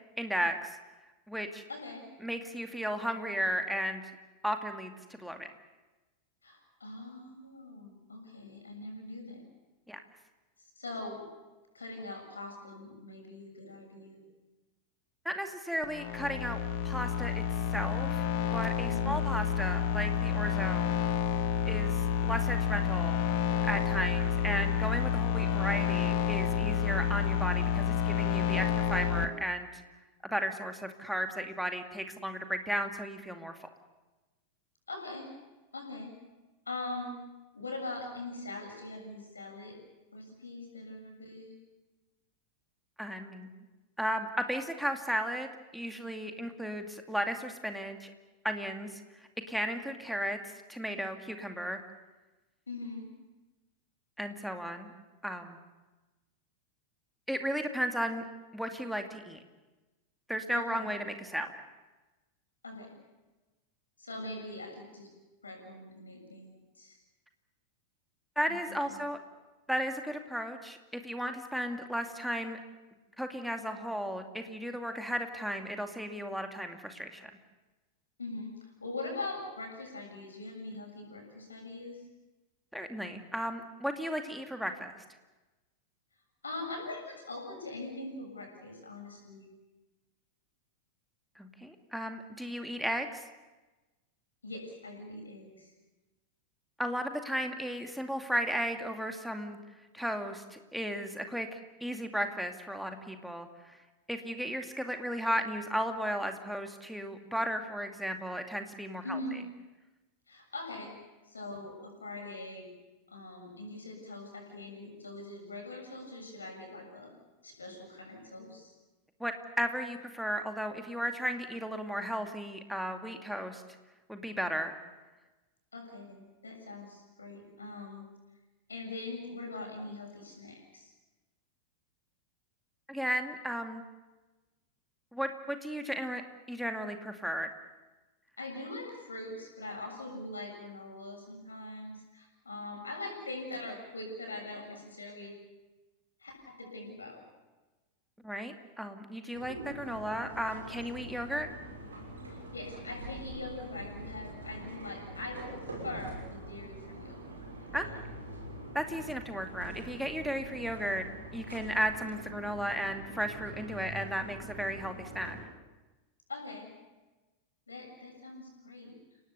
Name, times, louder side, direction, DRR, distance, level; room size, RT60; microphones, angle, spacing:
voice 1, 0.2-0.8 1.3-1.6 2.2-4.1 4.4-5.5 9.9-10.0 15.2-16.6 16.8-17.4 17.7-18.2 18.5-20.9 21.7-23.2 23.7-29.8 30.3-33.7 43.0-43.6 44.0-48.1 48.4-49.0 49.5-51.8 54.2-54.9 55.2-55.6 57.3-58.2 58.5-59.4 60.3-61.5 68.4-69.2 69.7-72.6 73.2-77.3 82.7-85.0 91.4-93.3 96.8-99.6 99.9-103.8 104.1-109.2 119.2-123.6 124.1-124.8 132.9-133.8 135.1-136.2 136.5-137.5 148.2-151.5 157.7-157.9 158.7-161.1 161.3-165.4, equal, ahead, 5 dB, 2.4 m, -35 dB
voice 2, 1.7-2.0 6.4-9.4 10.6-11.2 11.7-14.2 18.9-19.3 34.9-35.3 35.7-36.1 36.7-37.1 37.5-39.8 40.1-41.5 52.7-53.1 60.5-60.9 62.6-63.0 64.0-65.1 65.4-67.0 68.5-69.1 78.2-82.1 86.4-89.5 94.4-95.7 109.0-109.4 110.3-110.9 111.2-112.7 113.1-117.1 117.4-118.7 125.7-128.1 128.7-130.9 138.4-145.4 146.2-147.2 152.3-157.2 157.7-158.0 166.3-166.7 167.7-169.0, left 2 dB, 75° left, 3 dB, 7.0 m, -42 dB
sound 1, 15.8-29.3, left 8 dB, 50° left, 1.7 m, -29 dB
sound 2, 149.3-165.4, right 1 dB, 75° right, 5.8 m, -44 dB
30.0 x 18.5 x 6.9 m, 1.1 s
figure-of-eight pair, 90°, 0 cm